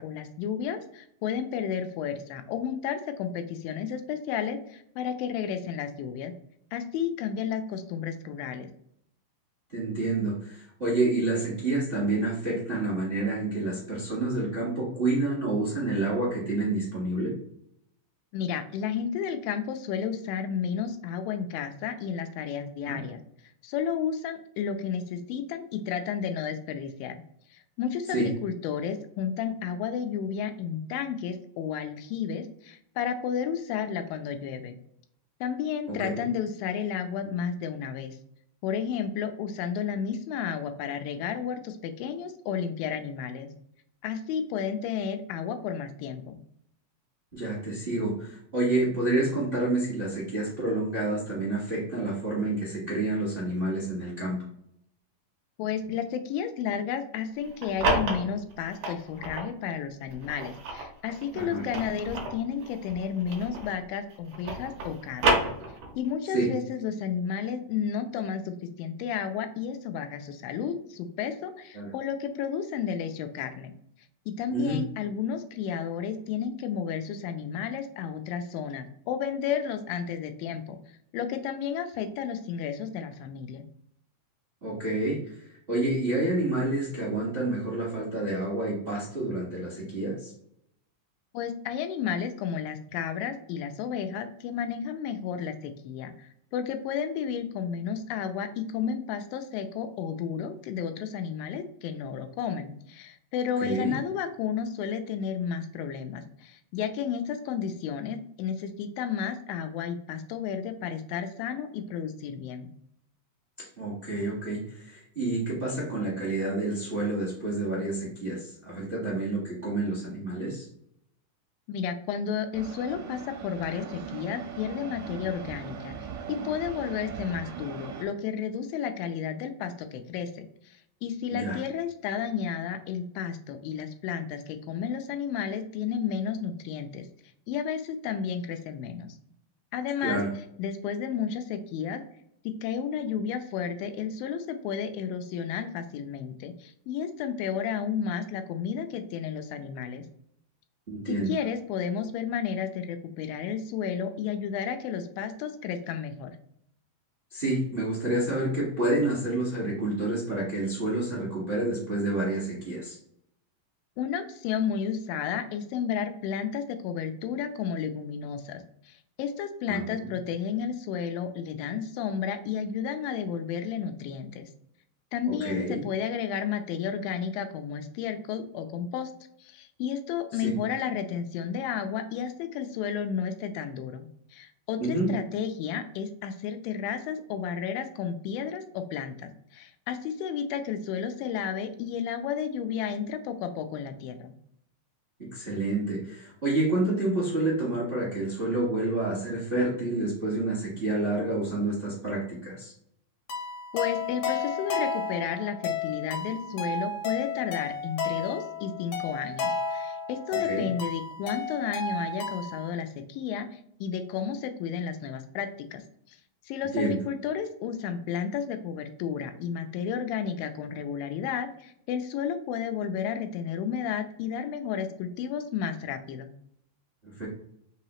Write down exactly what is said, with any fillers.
o las lluvias pueden perder fuerza o juntarse competiciones especiales para que regresen las lluvias. Así cambian las costumbres rurales. Te entiendo. Oye, ¿y las sequías también afectan la manera en que las personas del campo cuidan o usan el agua que tienen disponible? Mira, la gente del campo suele usar menos agua en casa y en las tareas Ajá, diarias. Solo usan lo que necesitan y tratan de no desperdiciar. Muchos sí, agricultores juntan agua de lluvia en tanques o aljibes para poder usarla cuando llueve. También ok, tratan de usar el agua más de una vez. Por ejemplo, usando la misma agua para regar huertos pequeños o limpiar animales. Así pueden tener agua por más tiempo. ya te sigo. Oye, ¿podrías contarme si las sequías prolongadas también afectan la forma en que se crían los animales en el campo? Pues las sequías largas hacen que haya menos pasto y forraje para los animales, así que los Ajá, ganaderos tienen que tener menos vacas, ovejas o cabras. Y muchas sí, veces los animales no toman suficiente agua y eso baja su salud, su peso claro. o lo que producen de leche o carne. Y Ujú, también algunos criadores tienen que mover sus animales a otras zonas o venderlos antes de tiempo, lo que también afecta los ingresos de la familia. ok. Oye, ¿y hay animales que aguantan mejor la falta de agua y pasto durante las sequías? Pues hay animales como las cabras y las ovejas que manejan mejor la sequía porque pueden vivir con menos agua y comen pasto seco o duro que de otros animales que no lo comen. Pero Ok, el ganado vacuno suele tener más problemas, ya que en estas condiciones necesita más agua y pasto verde para estar sano y producir bien. ok, ok. ¿Y qué pasa con la calidad del suelo después de varias sequías? ¿Afecta también lo que comen los animales? Mira, cuando el suelo pasa por varias sequías, pierde materia orgánica y puede volverse más duro, lo que reduce la calidad del pasto que crece. Y si la Ya, tierra está dañada, el pasto y las plantas que comen los animales tienen menos nutrientes y a veces también crecen menos. Además, claro. después de muchas sequías, si cae una lluvia fuerte, el suelo se puede erosionar fácilmente y esto empeora aún más la comida que tienen los animales. Si Entiendo. quieres, podemos ver maneras de recuperar el suelo y ayudar a que los pastos crezcan mejor. Sí, me gustaría saber qué pueden hacer los agricultores para que el suelo se recupere después de varias sequías. Una opción muy usada es sembrar plantas de cobertura como leguminosas. Estas Ajá, plantas protegen el suelo, le dan sombra y ayudan a devolverle nutrientes. ok, También se puede agregar materia orgánica como estiércol o compost, y esto sí. mejora la retención de agua y hace que el suelo no esté tan duro. Otra Ujú, estrategia es hacer terrazas o barreras con piedras o plantas. Así se evita que el suelo se lave y el agua de lluvia entra poco a poco en la tierra. excelente. Oye, ¿cuánto tiempo suele tomar para que el suelo vuelva a ser fértil después de una sequía larga usando estas prácticas? Pues el proceso de recuperar la fertilidad del suelo puede tardar entre dos y cinco años. Esto Ok, depende de cuánto daño haya causado la sequía y de cómo se cuiden las nuevas prácticas. Si los entiendo. agricultores usan plantas de cobertura y materia orgánica con regularidad, el suelo puede volver a retener humedad y dar mejores cultivos más rápido. Perfecto.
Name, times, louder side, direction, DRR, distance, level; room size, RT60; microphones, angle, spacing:
voice 1, 0.0-6.3 6.7-8.7 18.3-23.2 23.6-27.2 27.8-34.8 35.4-38.2 38.6-43.5 44.0-46.4 55.6-65.4 66.0-73.7 74.4-80.8 81.1-83.7 91.3-112.7 121.7-126.0 126.3-137.1 137.5-139.2 139.7-140.2 140.6-142.0 142.6-150.1 151.1-156.3 164.0-174.5 175.1-179.1 179.4-194.4 203.7-213.5 213.8-215.8 216.1-216.2 216.5-226.3, left 7 dB, 90° left, 8 dB, 2.3 m, -32 dB
voice 2, 9.7-17.3 22.9-23.0 28.1-28.3 35.9-36.2 47.3-54.4 61.3-61.6 66.3-66.5 71.7-71.9 74.5-74.8 84.6-90.3 103.6-103.9 113.8-120.6 131.3-131.6 140.0-140.3 150.9-151.3 157.3-163.0 169.7-170.1 175.4-175.8 184.8-185.1 195.2-202.7 210.4-210.7 216.7-217.0 227.0-227.3, right 2 dB, 40° right, -7 dB, 0.8 m, -29 dB
sound 1, 57.4-59.5 60.1-63.8 64.1-66.1, right 2 dB, 70° right, 1.4 m, -30 dB
sound 2, 122.5-128.1, right 7 dB, 90° right, 2.3 m, -40 dB
sound 3, 203.3-212.7, left 5 dB, 70° left, 1.9 m, -32 dB
5.4 x 2.8 x 3.1 m, 0.71 s
omnidirectional pair, 4.0 m